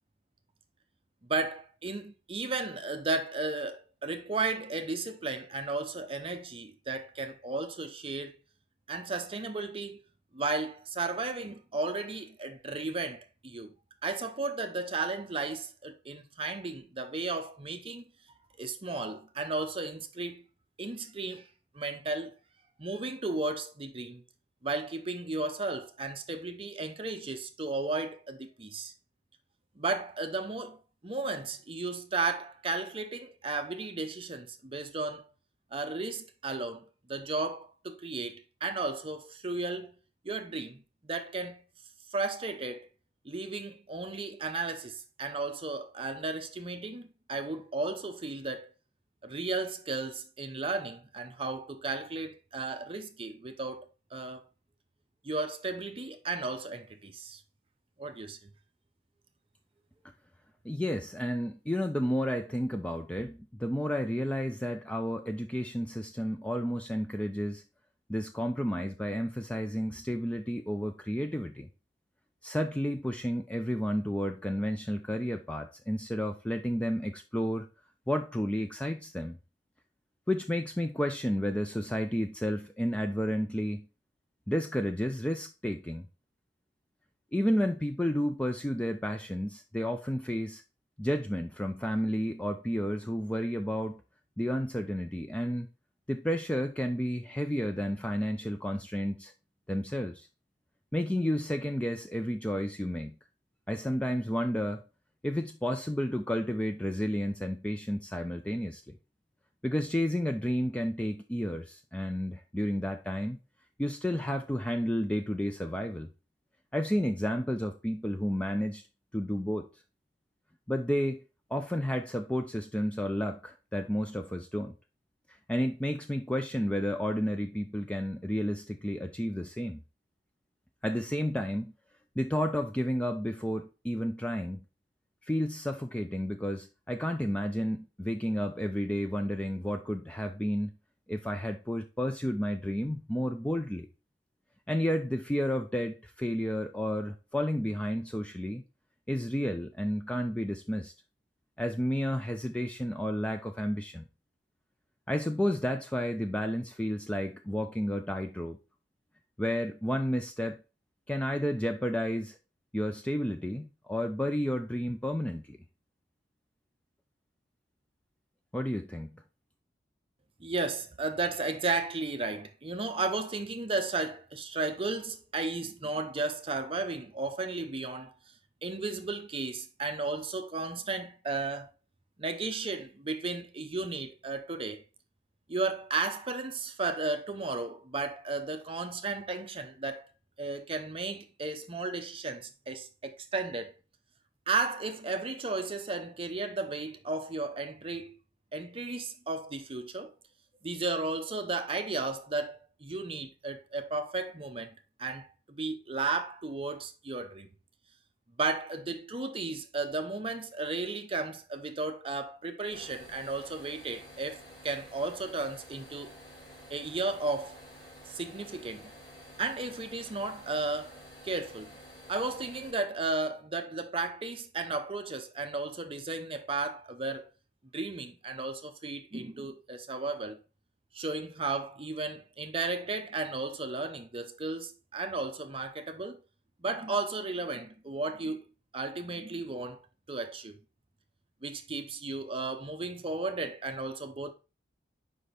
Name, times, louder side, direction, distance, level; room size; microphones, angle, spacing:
voice 1, 1.3-8.4 8.9-10.0 10.3-13.7 14.0-18.1 18.6-20.4 20.8-21.5 21.7-22.3 22.8-24.2 24.6-28.9 29.8-35.3 35.7-39.9 40.2-41.6 42.1-42.9 43.2-48.7 49.2-54.4 55.2-57.4 58.0-58.4 170.4-178.1 178.6-181.7 182.2-184.8 185.5-190.1 190.4-193.7 194.5-198.2 198.5-200.1 200.6-207.5 208.4-216.1 216.7-217.6 218.1-218.9 219.4-221.7 222.1-227.3 227.7-230.4 230.9-236.2 236.6-238.4 238.7-239.8 240.1-240.6 241.4-244.3, right 3 dB, 30° right, 0.6 m, -34 dB
voice 2, 60.6-67.6 68.1-71.7 72.4-77.7 78.1-79.4 80.3-83.9 84.5-86.1 87.3-90.6 91.0-94.0 94.4-95.7 96.1-99.3 99.7-100.3 100.9-103.2 103.7-104.8 105.2-108.9 109.6-113.4 113.8-116.1 116.7-118.8 119.1-119.7 120.7-121.2 121.5-124.7 125.5-129.8 130.8-131.7 132.2-134.6 135.2-140.7 141.1-143.9 144.7-148.6 149.1-150.9 151.6-154.0 155.1-158.6 159.4-160.6 161.1-162.4 162.7-165.6 168.5-169.2, equal, 5° left, 0.3 m, -31 dB
sound 1, 212.7-222.7, equal, 30° left, 3.9 m, -51 dB
5.1 x 5.0 x 4.0 m
head